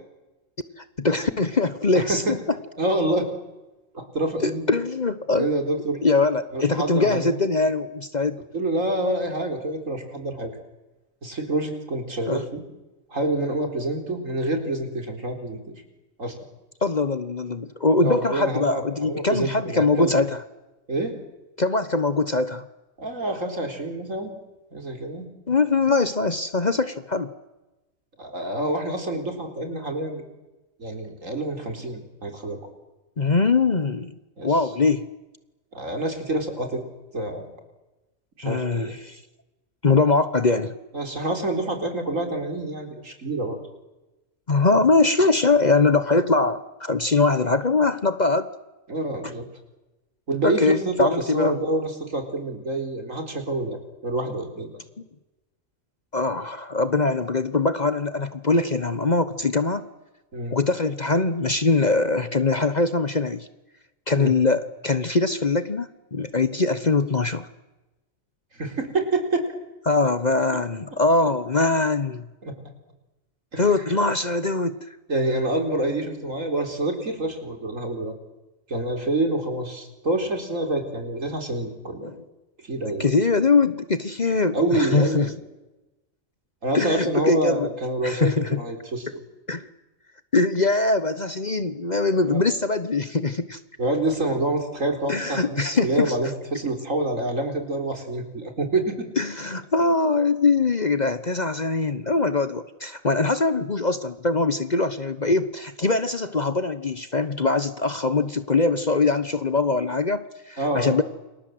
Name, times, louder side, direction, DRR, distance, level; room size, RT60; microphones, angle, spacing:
voice 1, 0.8-2.4 4.4-5.5 6.0-8.4 12.3-12.4 16.8-20.4 21.6-22.6 25.5-27.3 33.2-34.1 34.4-35.1 38.4-39.2 39.8-40.7 44.5-48.5 50.4-51.5 56.1-59.9 60.5-63.5 64.1-67.5 69.9-72.3 73.6-74.8 82.0-82.2 83.0-85.3 86.7-87.7 88.0-88.6 89.5-89.7 90.3-93.6 95.1-96.1 99.2-111.0, left 3 dB, 35° left, 12 dB, 1.1 m, -22 dB
voice 2, 1.9-2.4 2.8-3.3 3.9-4.6 5.3-6.0 6.5-7.3 8.5-10.5 11.2-12.6 13.1-15.6 16.2-16.4 18.0-20.2 20.9-21.1 23.0-24.3 24.7-25.3 28.2-30.2 30.8-32.6 34.4-34.6 35.7-36.8 37.1-37.5 38.4-38.9 40.9-43.6 48.9-49.5 50.3-54.7 60.3-60.6 64.1-64.3 68.5-69.5 72.4-72.6 73.5-73.8 75.1-78.1 78.7-82.1 82.6-83.1 84.5-85.4 86.6-89.2 92.3-92.4 93.8-99.1 110.6-111.0, right 2 dB, 70° right, 4 dB, 4.6 m, -27 dB
29.0 x 26.0 x 7.8 m, 1.0 s
omnidirectional pair, 1.4 m